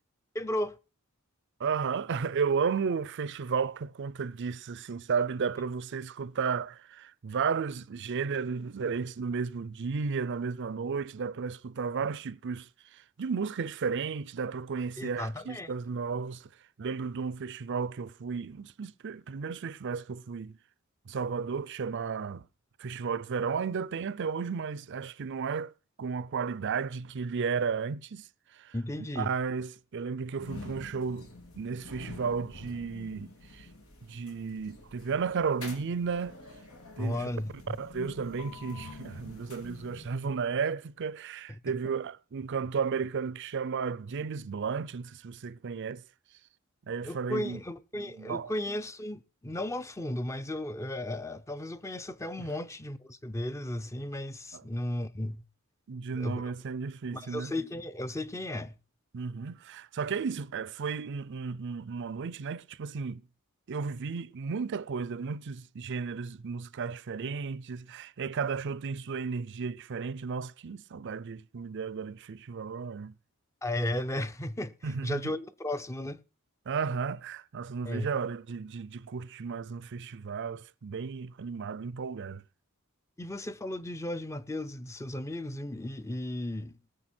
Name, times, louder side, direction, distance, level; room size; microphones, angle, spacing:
voice 1, 0.3-0.8 15.0-15.7 28.7-29.3 37.0-37.8 41.5-41.6 47.0-55.4 56.1-56.5 57.1-58.8 73.6-76.2 77.8-78.1 83.2-86.8, left 1 dB, 15° left, 0.6 m, -35 dB
voice 2, 1.6-16.5 16.8-20.6 21.1-22.4 22.8-25.7 26.0-28.3 28.5-28.7 29.2-31.3 31.6-33.7 34.0-36.4 37.0-37.3 37.8-46.0 46.9-47.6 47.9-48.5 54.5-54.6 55.9-57.5 59.1-63.2 63.7-73.1 74.8-75.2 76.7-82.4, right 5 dB, 55° right, 0.5 m, -33 dB
sound 1, 30.4-40.5, left 2 dB, 85° left, 2.7 m, -47 dB
19.5 x 6.8 x 4.4 m
head